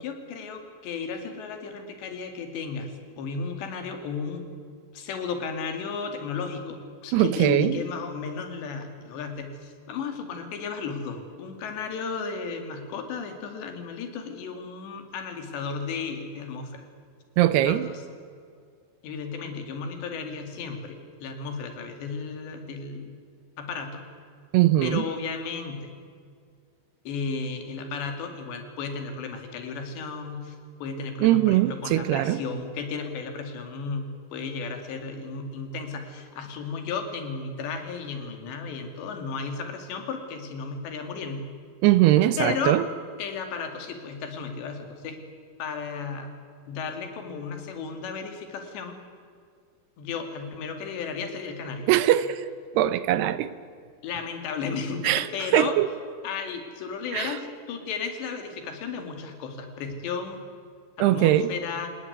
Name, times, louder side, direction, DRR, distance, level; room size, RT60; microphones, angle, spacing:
voice 1, 0.0-4.4 4.9-16.8 17.6-17.8 19.0-23.2 23.6-24.1 24.8-25.9 27.1-30.5 30.8-41.5 42.4-42.8 43.2-45.2 45.6-46.3 46.7-49.0 50.0-51.9 54.0-55.8 56.2-60.4 61.0-61.9, left 5 dB, 80° left, 6 dB, 4.7 m, -34 dB
voice 2, 7.1-7.8 17.4-17.9 24.5-25.0 31.2-32.4 41.8-42.8 51.9-52.5 52.8-53.5 55.0-55.3 55.5-55.9 57.1-57.4 61.0-61.5, right 14 dB, 80° right, 14 dB, 2.6 m, -21 dB
27.5 x 18.5 x 9.5 m, 2.2 s
omnidirectional pair, 5.0 m